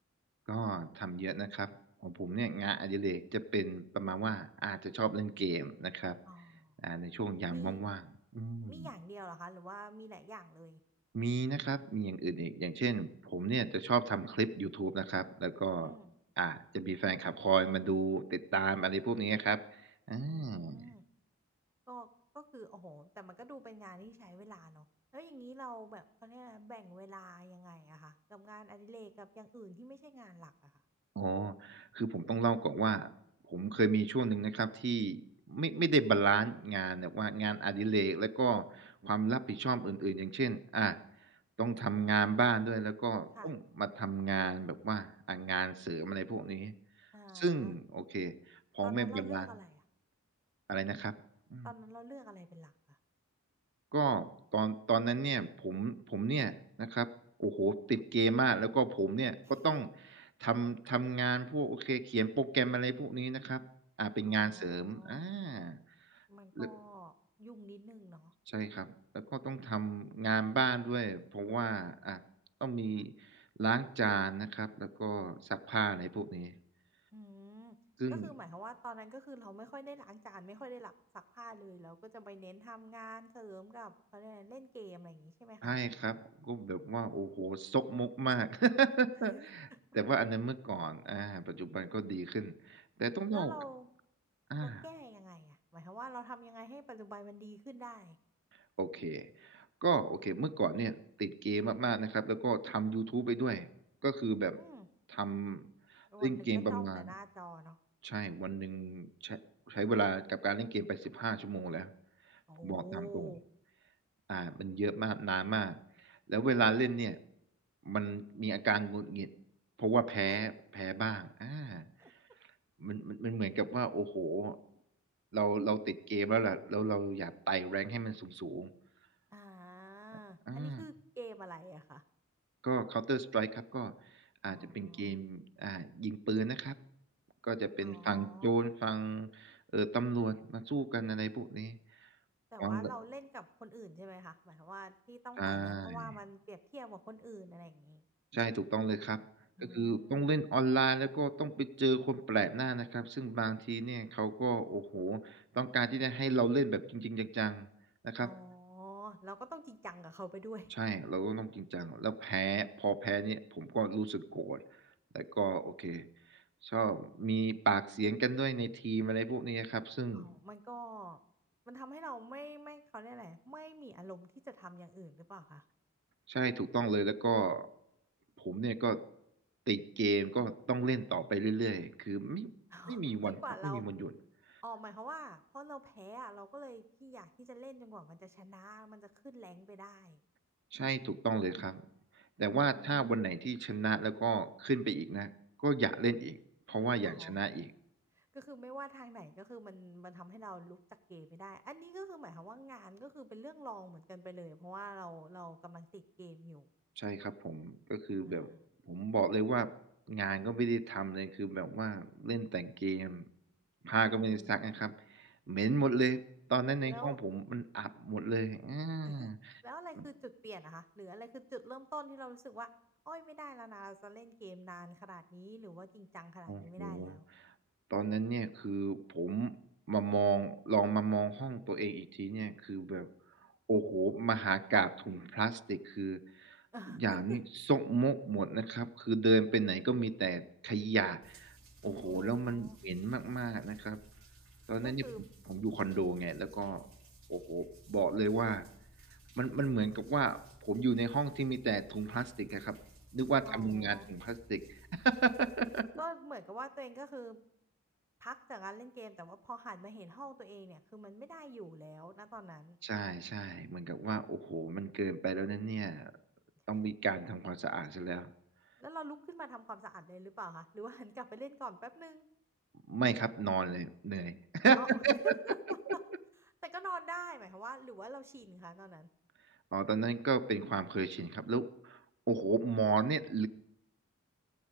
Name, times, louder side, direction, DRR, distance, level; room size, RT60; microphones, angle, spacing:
voice 1, 0.5-1.7 2.0-6.1 6.8-8.0 8.3-8.9 11.1-15.9 16.4-19.6 20.1-20.9 31.2-33.1 33.5-35.2 35.5-41.0 41.6-46.7 47.3-48.3 48.7-49.5 50.7-51.1 51.5-51.7 53.9-54.3 54.5-56.5 56.8-57.1 57.4-63.6 64.0-65.8 66.6-66.7 68.5-68.9 69.3-72.2 72.6-73.1 73.6-76.5 78.0-78.3 85.6-89.7 89.9-93.5 94.5-94.8 98.8-103.7 104.0-104.6 105.1-105.6 106.2-107.1 108.0-109.4 109.7-111.9 112.6-113.3 114.3-115.8 116.3-117.2 117.9-119.3 119.8-121.8 122.8-124.6 125.3-128.7 130.5-130.8 132.6-133.9 134.4-136.7 137.5-141.8 142.6-142.9 145.4-146.1 148.3-149.2 149.6-157.7 158.0-158.3 160.8-164.6 165.1-166.0 166.6-170.2 176.3-177.7 178.4-179.0 179.7-182.5 182.9-184.1 190.7-191.8 192.4-195.3 195.6-196.4 196.7-197.7 207.0-208.5 208.9-209.7 210.1-213.3 213.8-214.9 215.5-216.2 216.5-219.3 220.0-220.1 226.5-227.1 227.9-229.5 229.9-233.1 233.7-236.6 237.0-241.5 241.8-244.0 244.7-245.0 245.5-246.9 247.3-248.7 249.4-252.8 253.1-254.6 254.9-255.9 262.8-266.1 266.7-268.3 272.9-275.3 279.7-282.0 282.3-283.5, right 4 dB, 55° right, 12 dB, 0.6 m, -33 dB
voice 2, 6.3-6.7 7.5-7.8 8.7-10.8 15.8-16.1 20.3-21.0 21.9-22.1 22.3-24.9 25.1-30.7 43.3-43.5 47.1-47.7 48.8-49.8 51.6-53.0 64.3-65.2 66.3-67.1 67.4-68.3 77.1-77.8 78.1-85.8 89.2-89.5 93.3-93.9 94.6-98.2 104.6-104.9 106.1-107.8 112.5-113.4 120.3-120.4 122.0-122.1 129.3-132.0 134.5-135.2 137.8-138.5 142.5-148.0 149.6-150.3 158.2-160.7 170.1-171.2 171.7-175.6 182.7-183.8 184.6-190.2 192.5-193.4 197.0-197.4 198.2-200.8 201.1-206.7 208.3-208.6 214.1-214.6 216.8-217.2 219.0-219.3 219.6-222.7 223.1-227.3 236.7-237.4 242.1-242.8 244.8-245.3 253.5-254.1 256.0-257.4 258.2-262.8 268.8-272.3 274.8-275.6 275.9-276.0 276.4-279.1, right 2 dB, 10° right, 11 dB, 0.6 m, -48 dB
sound 1, 241.2-255.8, right 1 dB, 85° right, 2.7 m, -59 dB
17.5 x 8.2 x 6.5 m, 0.79 s
head